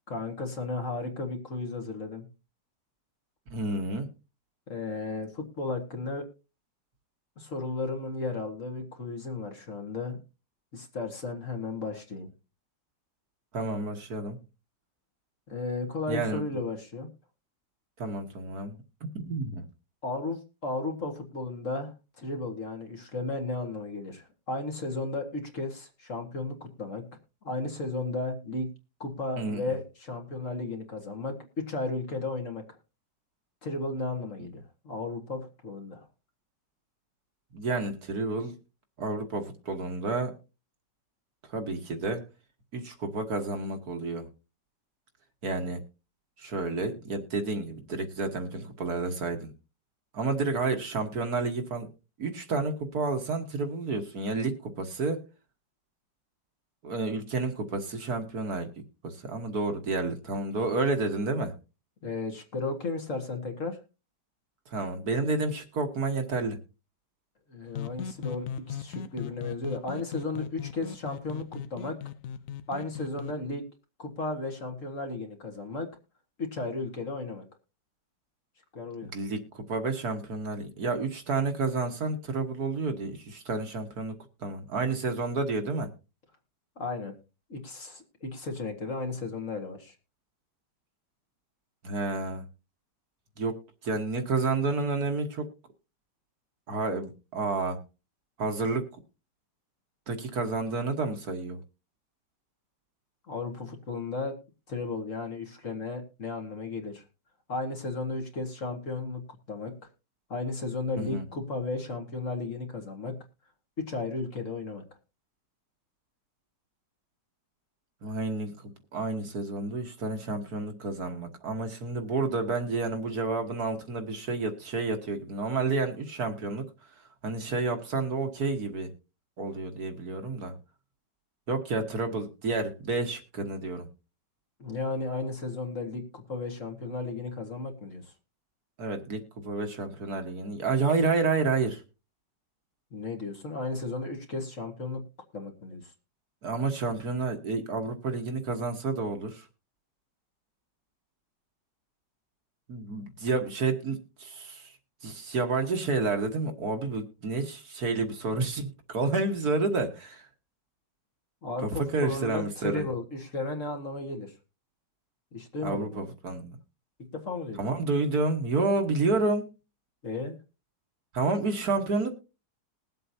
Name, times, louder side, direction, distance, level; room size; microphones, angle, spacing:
voice 1, 0.1-2.3 4.7-6.2 7.4-10.2 10.7-12.3 15.5-17.1 20.0-27.0 27.4-28.7 29.0-32.8 33.6-36.1 62.0-63.8 67.5-72.0 72.7-73.6 74.0-75.9 76.4-77.4 78.7-79.1 86.8-87.2 87.5-90.0 103.3-104.4 104.7-107.0 107.5-109.2 109.5-109.7 110.3-113.2 113.8-114.8 134.6-138.1 142.9-145.0 145.3-145.9 161.4-164.3 165.3-166.0 167.1-167.6 170.0-170.4, left 3 dB, 45° left, 2.0 m, -34 dB
voice 2, 3.5-4.1 13.5-14.4 16.1-16.4 18.0-18.8 19.2-19.7 29.4-29.6 34.4-34.5 37.5-38.5 39.0-40.3 41.5-42.2 42.7-44.3 45.4-45.8 46.4-49.5 50.1-51.9 52.2-55.2 56.8-58.7 59.0-61.5 64.7-66.6 79.0-84.1 84.4-85.9 91.8-92.4 93.4-93.6 93.8-95.5 96.7-97.8 98.4-98.8 100.1-101.6 111.0-111.3 118.0-118.6 118.9-126.7 127.2-128.9 129.4-130.5 131.5-133.9 138.8-141.8 146.4-149.4 152.7-154.7 155.0-160.3 161.6-162.9 165.6-166.6 167.6-169.5 171.1-172.1, right 3 dB, 60° right, 1.9 m, -30 dB
sound 1, 67.7-73.3, left 8 dB, 60° left, 0.9 m, -38 dB
21.0 x 7.8 x 2.8 m
omnidirectional pair, 1.9 m